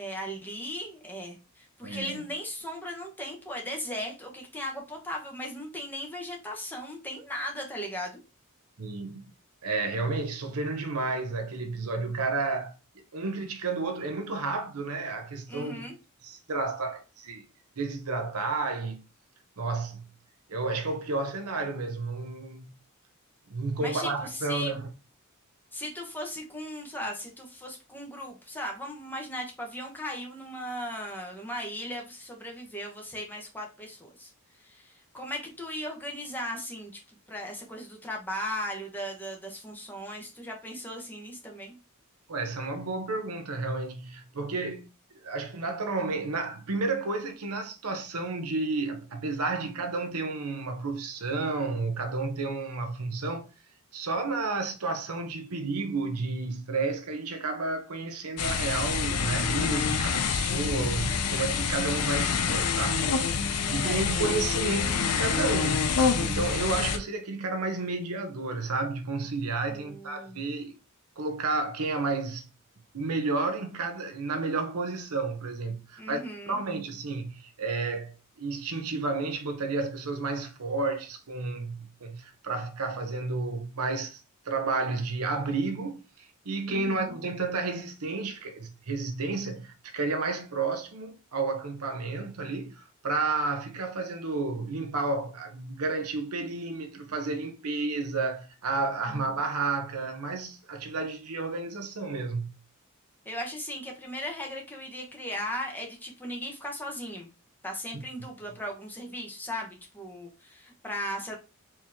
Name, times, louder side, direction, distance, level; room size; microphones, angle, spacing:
voice 1, 0.0-8.2 15.5-15.9 23.8-24.8 25.7-34.3 34.6-37.0 37.3-41.8 63.7-64.2 69.7-70.4 76.0-76.6 86.7-87.2 99.1-99.2 103.2-107.3 107.6-111.4, equal, 10° left, 1.0 m, -37 dB
voice 2, 1.8-2.2 8.8-9.3 9.6-12.7 13.1-15.8 16.2-17.5 17.8-19.0 19.6-20.1 20.5-22.7 23.5-24.9 42.3-53.5 53.9-63.1 63.7-65.9 66.2-70.7 71.2-72.5 72.9-76.2 76.5-84.2 84.5-102.5, right 3 dB, 80° right, 0.8 m, -31 dB
sound 1, 58.4-67.0, left 6 dB, 85° left, 0.6 m, -27 dB
4.5 x 3.0 x 3.5 m
head